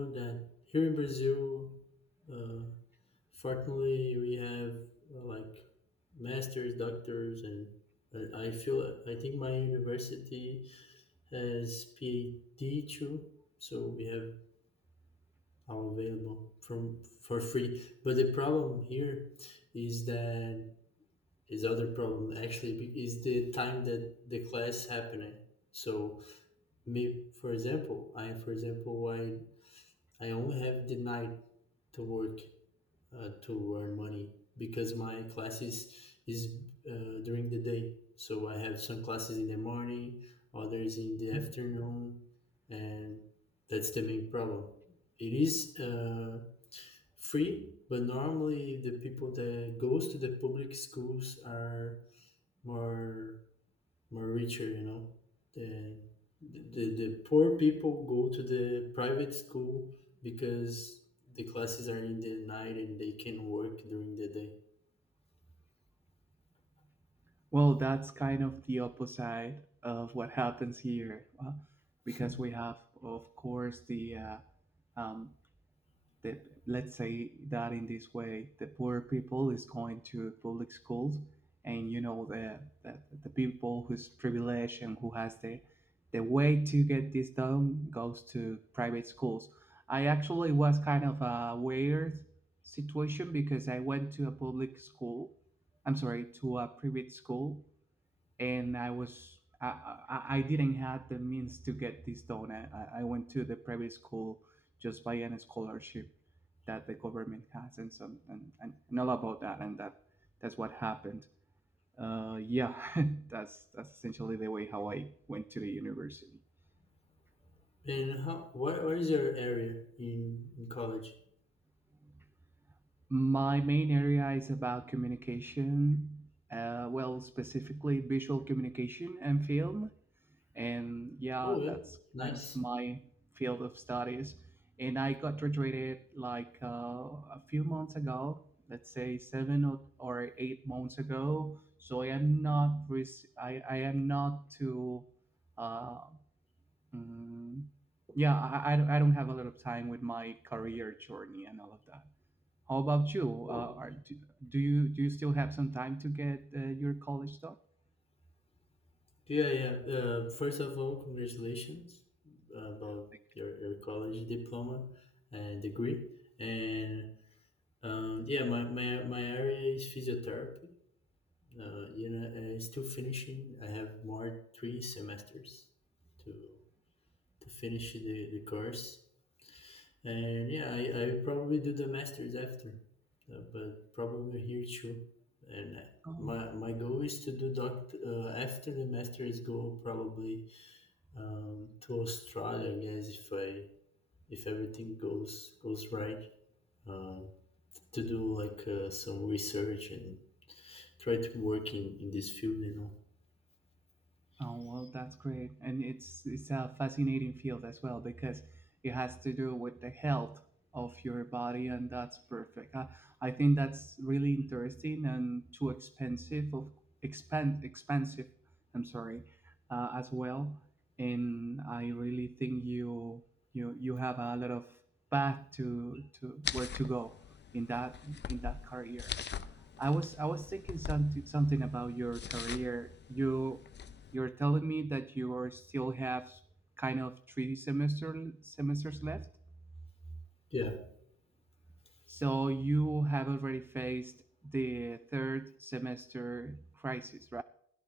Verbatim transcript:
that here in Brazil, uh, fortunately, we have uh, like masters, doctors, and I I feel I think my university has PhD too, so we have all available from for free. But the problem here is that is other problem actually be- is the time that the class happening. So me, for example, I for example I I only have the night to work uh, to earn money because my classes is uh, during the day. So I have some classes in the morning, others in the afternoon, and that's the main problem. It is uh, free, but normally the people that goes to the public schools are more more richer, you know. The, the the poor people go to the private school because the classes are in the night and they can work during the day. Well, that's kind of the opposite of what happens here, uh, because we have, of course, the uh, um, the let's say that in this way, the poor people is going to public schools, and you know the the, the people who's privileged and who has the the way to get this done goes to private schools. I actually was kind of a weird situation because I went to a public school. I'm sorry, to a private school, and I was I, I, I didn't have the means to get this done. I, I went to the private school just by a scholarship that the government has, and some and, and, and all about that, and that that's what happened. Uh, yeah, that's that's essentially the way how I went to the university. And how what, what is your area in, in college? My main area is about communication, uh, well, specifically visual communication and film, and yeah, Oh yeah, that's kind of nice. my field of studies. And I got graduated like uh, a few months ago, let's say seven or, or eight months ago. So I am not res- I, I am not too uh, mm, yeah, I, I don't I don't have a lot of time with my career journey and all of that. How about you? Uh, Oh, are, do, do you do you still have some time to get uh, your college done? yeah, yeah. Uh, first of all, congratulations about Thank your, your college diploma and degree. And um, yeah, my, my, my area is physiotherapy. Uh, you know, and it's still finishing. I have more three semesters to to finish the, the course. And yeah, I, I probably do the masters after, uh, but probably here too. And uh, you. my, my goal is to do doc uh, after the masters go probably um, to Australia. I guess if I if everything goes goes right, um, to do like uh, some research and try to work in, in this field. You know. Oh well, that's great, and it's it's a fascinating field as well because it has to do with the health of your body, and that's perfect. I, I think that's really interesting and too expensive of expand expensive. I'm sorry, uh, as well, and I really think you you you have a lot of path to to where to go in that in that career. I was I was thinking something something about your career. You you're telling me that you are still have kind of three semester semesters left. Yeah. So you have already faced the third semester crisis, right?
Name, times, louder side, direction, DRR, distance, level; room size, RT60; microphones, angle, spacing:
voice 1, 0.0-1.8 2.3-2.8 3.3-5.6 6.1-7.7 8.1-11.0 11.3-13.3 13.6-14.4 15.7-20.7 21.5-25.4 25.7-26.4 26.9-29.9 30.2-31.4 31.9-32.5 33.1-34.3 34.6-42.2 42.7-43.2 43.7-44.7 45.2-52.3 52.6-53.4 54.1-55.1 55.5-56.0 56.4-59.9 60.2-61.0 61.3-64.5 72.1-72.4 117.8-121.1 131.4-131.8 132.1-132.6 153.5-153.7 159.3-162.0 162.2-163.1 163.3-165.0 165.3-166.1 166.4-167.1 167.8-170.7 171.5-175.6 176.3-176.5 177.4-179.0 179.4-182.8 183.3-185.0 185.4-185.9 186.2-190.9 191.1-193.7 194.3-196.3 196.8-197.3 197.9-200.2 200.5-202.9 204.7-204.9 240.5-240.9, left 2 dB, 20° left, 4 dB, 2.9 m, -37 dB
voice 2, 67.5-71.7 72.1-74.4 75.0-75.3 76.2-81.3 81.6-85.6 86.1-92.3 92.6-95.3 95.8-97.7 98.4-104.4 104.8-106.1 106.7-109.9 110.4-111.3 112.0-116.3 122.0-122.1 123.1-129.9 130.5-133.0 133.3-134.5 134.8-138.4 138.7-145.0 145.6-146.2 146.9-147.7 148.1-152.0 152.7-157.6 186.0-186.4 204.4-210.4 210.7-218.3 218.7-220.7 221.0-223.2 223.5-224.8 225.1-227.1 227.5-229.2 229.8-233.6 234.1-236.4 236.8-239.3 242.1-247.4, right 2 dB, 10° right, 15 dB, 0.4 m, -35 dB
sound 1, 226.4-234.2, left 7 dB, 35° left, 0.8 m, -43 dB
16.5 x 12.5 x 3.3 m, 0.69 s
cardioid pair, 90°, 30 cm